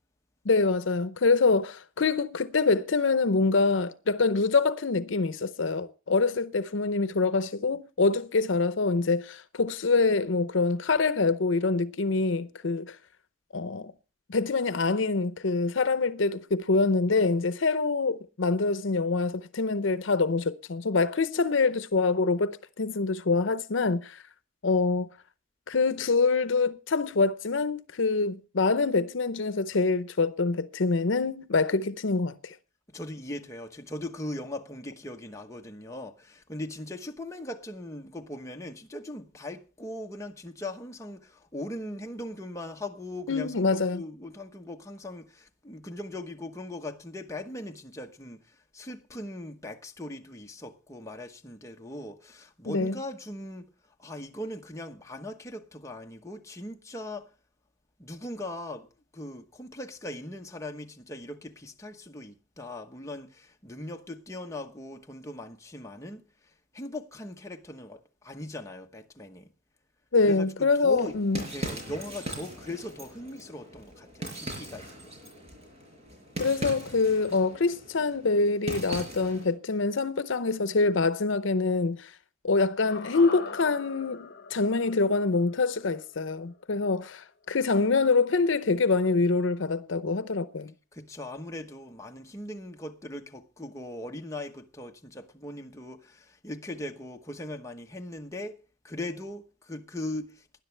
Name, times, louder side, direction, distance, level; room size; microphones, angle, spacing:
voice 1, 0.4-13.0 13.5-13.9 14.3-24.2 24.6-25.1 25.7-32.5 43.3-44.0 52.7-52.9 70.1-71.4 76.4-82.1 82.4-90.7, left 3 dB, 70° left, 0.7 m, -25 dB
voice 2, 32.9-53.7 54.0-57.3 58.0-58.9 59.1-66.2 66.7-69.5 70.2-71.2 71.5-75.1 90.9-98.5 98.8-100.4, left 1 dB, 15° left, 1.0 m, -39 dB
sound 1, 70.9-79.5, right 1 dB, 35° right, 5.1 m, -39 dB
sound 2, 82.9-87.2 87.5-87.6, left 4 dB, 55° left, 1.3 m, -43 dB
19.5 x 10.5 x 3.3 m
head